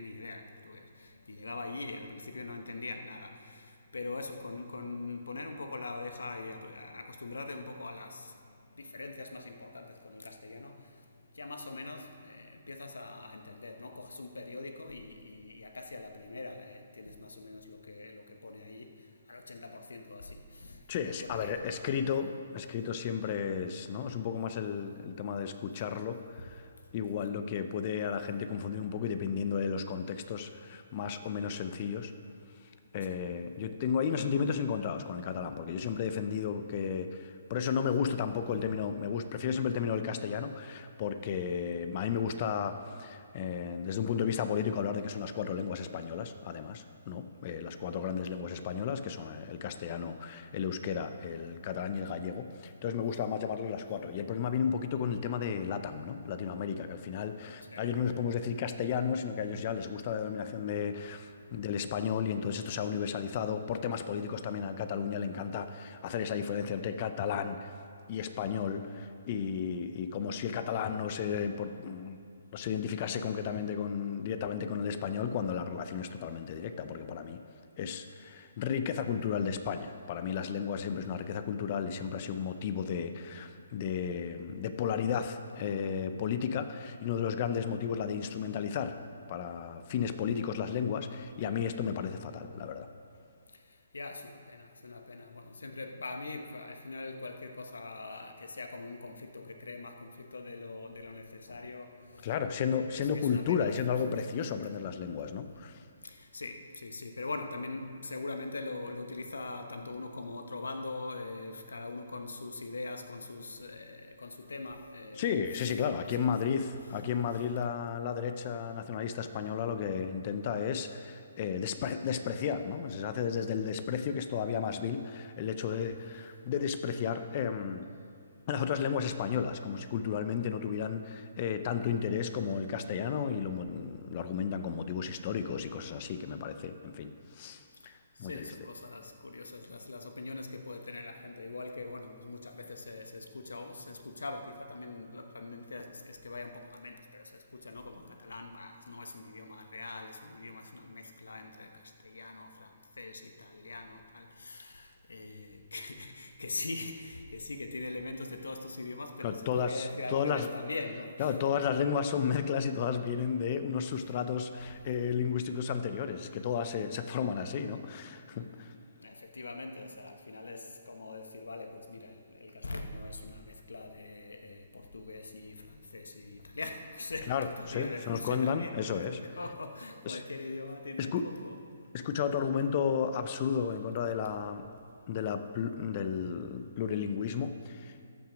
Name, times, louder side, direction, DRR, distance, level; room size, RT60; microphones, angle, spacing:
voice 1, 0.0-8.4 8.7-10.9 11.3-18.9 19.3-21.7 26.4-26.5 33.1-33.2 47.9-48.1 53.1-53.3 57.5-57.9 61.0-61.2 61.5-61.9 72.6-73.0 87.9-88.1 91.3-91.4 92.4-92.7 93.9-103.7 106.0-115.4 115.9-116.1 137.8-137.9 138.2-161.8 168.3-181.6, left 3 dB, 85° left, 5 dB, 1.1 m, -42 dB
voice 2, 20.9-26.7 26.9-32.1 32.9-67.7 68.1-72.2 72.5-89.0 89.3-92.9 102.2-105.8 115.2-127.9 128.5-138.5 159.2-160.5 161.2-168.7 177.3-179.2 180.0-180.2 181.0-181.3 181.9-184.6 185.1-188.0, left 7 dB, 40° left, 9 dB, 0.6 m, -33 dB
13.5 x 5.8 x 5.1 m, 2.4 s
hypercardioid pair, 145°, 0 cm